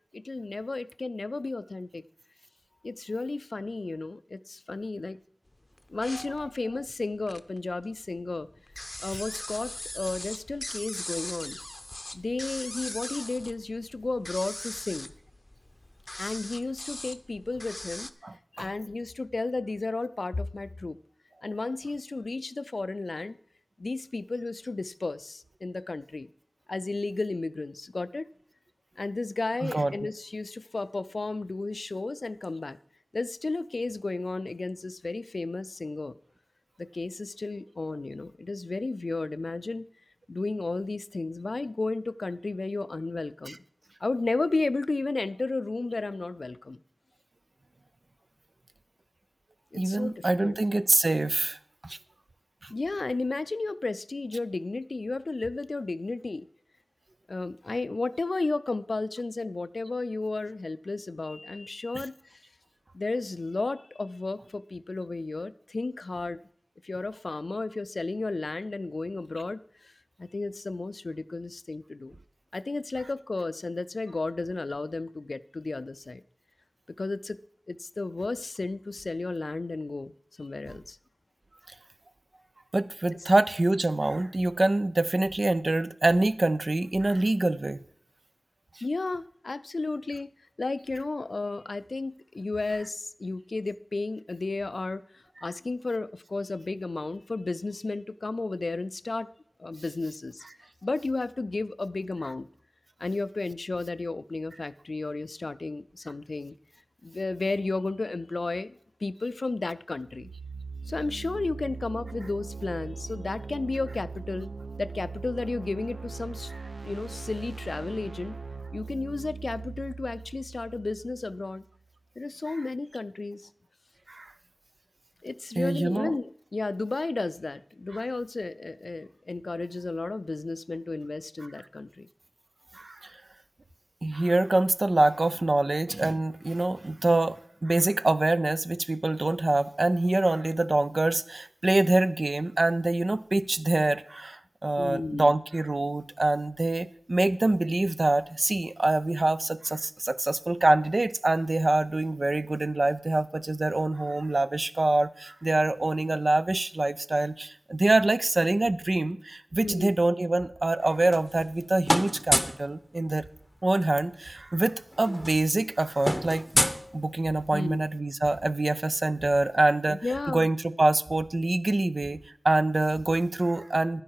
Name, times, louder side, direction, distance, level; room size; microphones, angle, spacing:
voice 1, 0.1-2.1 2.8-5.2 5.9-8.5 9.0-11.6 12.1-15.1 16.2-18.1 18.5-21.0 21.4-23.4 23.8-26.3 26.7-28.3 29.0-32.8 33.1-36.2 36.8-39.9 40.3-43.6 44.0-46.8 49.7-50.6 52.7-56.5 57.3-62.4 62.9-66.4 66.8-69.9 70.2-72.1 72.5-76.2 76.9-77.4 77.7-80.1 80.4-81.0 88.8-90.3 90.6-99.3 99.6-100.4 100.8-102.5 103.0-106.6 107.0-110.3 110.9-114.5 114.8-116.5 116.8-118.4 118.7-121.6 122.2-123.5 125.2-132.1 144.8-145.4 159.6-159.9 167.5-167.8 169.9-170.5, left 3 dB, 80° left, 0.4 m, -33 dB
sound 1, 5.8-7.6 7.9-18.1, left 1 dB, 35° left, 0.7 m, -40 dB
voice 2, 6.0-6.4 9.1-9.2 18.2-18.7 29.6-29.9 49.7-51.6 51.8-52.0 52.6-52.7 61.9-62.0 73.0-73.1 81.7-81.8 82.7-87.8 88.8-88.9 95.4-95.5 100.4-100.5 113.9-114.0 122.5-122.7 124.1-124.3 125.6-126.2 132.7-133.1 134.0-163.3 163.6-166.5 166.9-174.0, right 2 dB, 60° right, 0.6 m, -25 dB
sound 2, 109.9-121.7, right 4 dB, 90° right, 0.9 m, -40 dB
sound 3, 160.8-161.6 161.8-162.7 164.0-164.1 164.4-164.6 164.9-167.5, equal, 5° left, 0.9 m, -28 dB
11.5 x 10.0 x 4.8 m
wide cardioid pair, 60°, 0 cm